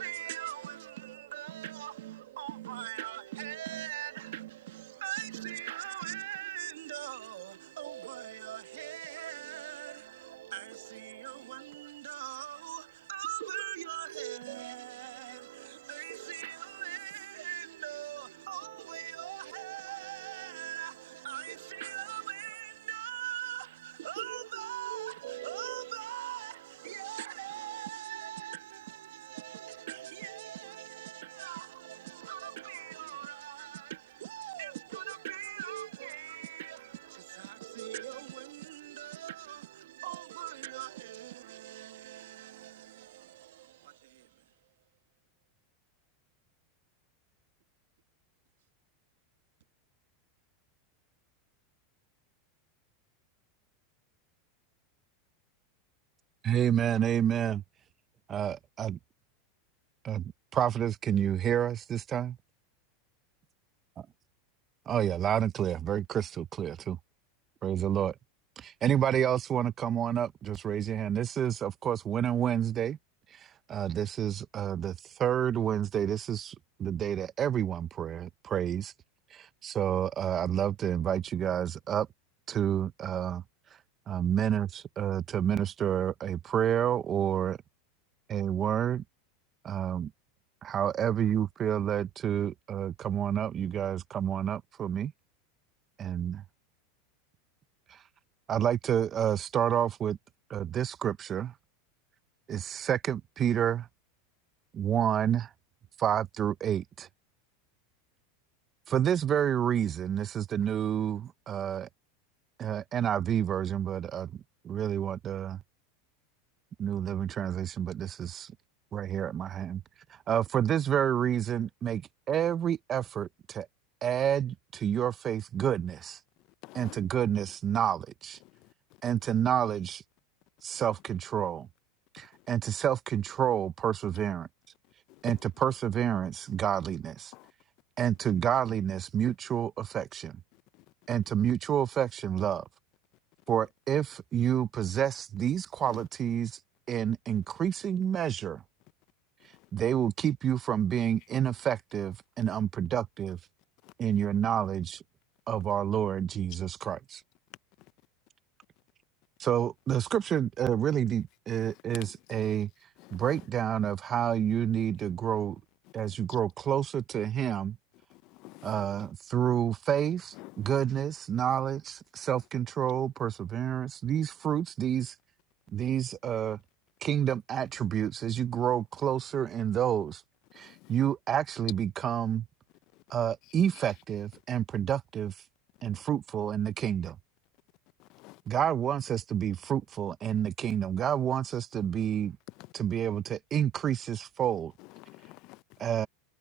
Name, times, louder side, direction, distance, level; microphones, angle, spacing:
voice 1, 0.0-44.4, right 13 dB, 85° right, 1.1 m, -41 dB
voice 2, 56.4-57.6 58.3-59.0 60.0-62.3 64.9-67.0 67.6-68.1 68.6-73.0 73.3-78.9 79.3-82.1 82.5-83.4 84.1-87.6 88.3-89.0 89.6-90.1 90.6-95.1 96.0-96.4 97.9-98.0 98.5-100.2 100.5-101.5 102.5-103.9 104.7-105.5 106.0-107.1 108.9-111.9 112.6-115.6 116.8-118.5 118.9-119.8 120.3-122.0 122.3-123.7 124.0-126.2 126.7-128.4 129.0-130.0 130.6-131.7 132.1-134.5 135.2-137.3 138.0-140.4 141.1-142.6 143.5-146.6 146.9-148.6 149.7-153.4 154.0-155.0 155.5-157.2 159.4-162.7 163.1-165.6 165.9-167.8 168.6-175.1 175.7-176.6 177.0-180.2 180.6-182.5 183.1-185.3 185.8-187.2 188.5-192.4 192.7-194.7 195.8-196.1, right 9 dB, 20° right, 0.5 m, -29 dB
voice 3, 126.6-127.0 137.3-137.5 153.8-153.9 161.9-162.5 163.0-163.4 168.2-168.9 170.4-170.7 180.5-180.9 188.0-188.4 195.0-195.6, left 21 dB, 40° left, 0.3 m, -49 dB
supercardioid pair, 170°, 0 cm